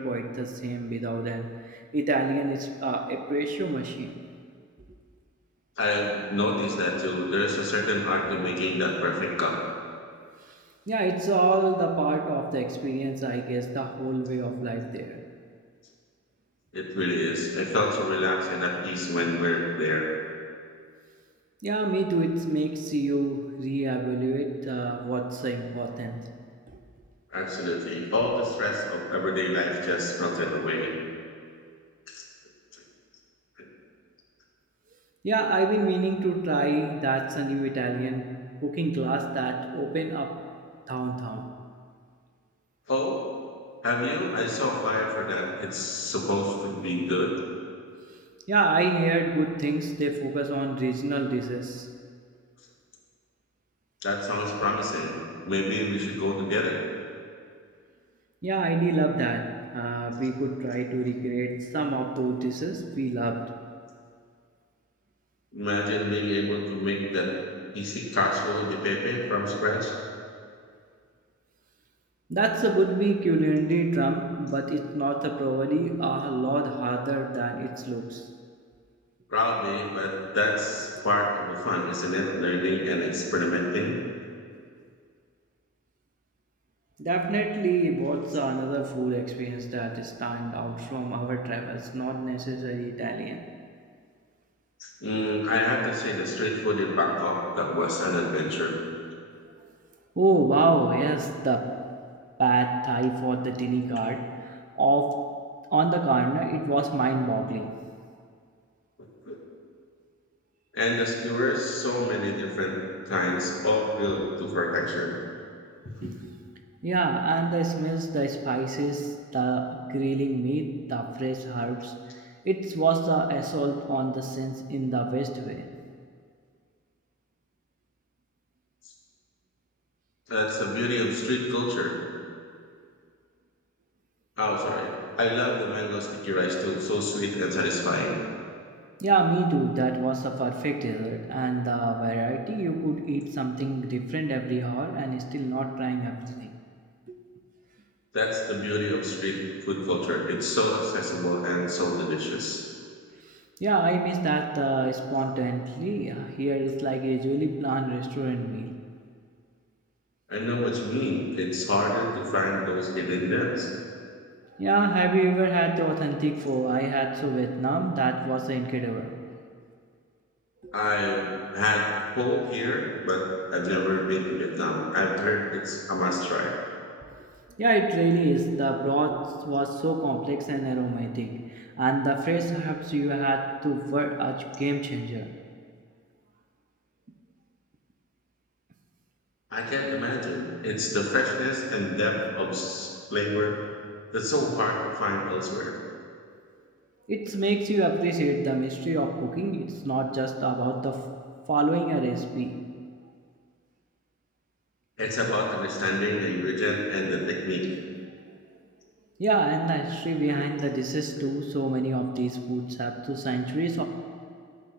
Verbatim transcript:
quite the same without an Italian uh, espresso machine. I've noticed that too. There's a certain art to making that perfect cup. Yeah, it's all the part of the experience, I guess, the whole way of life there. It really is. I felt so relaxed and at peace when we're there. Yeah, me too. It makes you reevaluate uh, what's important. Absolutely. All the stress of everyday life just melted away. Yeah, I've been meaning to try that new Italian cooking class that opened up downtown. Oh, have you? I saw a flyer for that. It's supposed to be good. Yeah, I heard good things. They focus on regional dishes. That sounds promising. Maybe we should go together. Yeah, I do love that. Uh, we could try to recreate some of those dishes we loved. Imagine being able to make that easy casserole de pepe from scratch. That's a would be culinary trump, but it's not a probably a lot harder than it looks. Probably, but that's part of the fun, isn't it? Learning and experimenting. Definitely, what's another food experience that stand out from our travels, not necessarily Italian. Mm, I have to say the street food in Bangkok, that was an adventure. Oh wow, yes, the pad thai for the tiny card of on the corner, it was mind-boggling. And the skewers, so many different kinds, all grilled to perfection. Yeah, and the smells, the spices, the grilling meat, the fresh herbs. It was the assault on the sense in the best way. That's the beauty of street culture. Oh, sorry. I love the mango sticky rice too, so sweet and satisfying. Yeah, me too. That was a perfect dessert, and the variety you could eat something different every hour and still not trying everything. That's the beauty of street food culture. It's so accessible and so delicious. Yeah, I miss that uh, spontaneously. Yeah, here it's like a usually planned restaurant meal. I know what you mean. It's harder to find those hidden gems. Yeah, have you ever had the authentic pho I had to Vietnam? That was incredible. I've had pho here, but I've never been to Vietnam. I've heard it's a must try. Yeah, it really is. The broth was so complex and aromatic, and the fresh herbs you had to were a game changer. I can't imagine. It's the freshness and depth of s- flavor that's so hard to find elsewhere. It makes you appreciate the mystery of cooking. It's not just about the f- following a recipe. It's about understanding the ingredient and the technique. Yeah, and the history behind the dishes too. So many of these foods have two centuries of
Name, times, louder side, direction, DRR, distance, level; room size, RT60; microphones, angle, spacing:
voice 1, 0.0-4.1 10.9-15.2 21.6-26.2 35.2-40.4 40.9-41.5 48.5-51.9 58.4-63.5 72.3-78.3 87.0-93.5 100.2-101.9 102.4-105.3 105.7-107.8 116.0-116.1 116.8-121.9 122.4-125.7 139.0-146.5 147.1-147.2 153.6-158.8 164.6-169.2 170.6-170.7 177.2-177.3 177.6-185.3 197.1-201.1 201.5-202.7 209.2-213.8, right 3 dB, 40° right, 6 dB, 0.7 m, -27 dB
voice 2, 5.8-9.6 16.7-20.1 27.3-31.0 32.1-32.2 33.6-33.7 42.9-43.2 43.8-47.3 54.0-55.2 55.4-56.8 65.5-67.3 67.7-69.9 79.3-84.0 87.0-87.1 94.8-98.8 109.3-109.4 110.7-112.8 113.1-115.2 116.0-116.1 130.3-132.0 134.4-138.2 148.1-149.4 149.6-152.6 160.3-163.7 170.7-176.6 189.5-193.6 194.1-195.7 205.0-207.6 210.3-210.5 211.1-211.3, left 1 dB, 65° left, -1 dB, 2.0 m, -27 dB
13.0 x 8.5 x 6.0 m, 2.1 s
head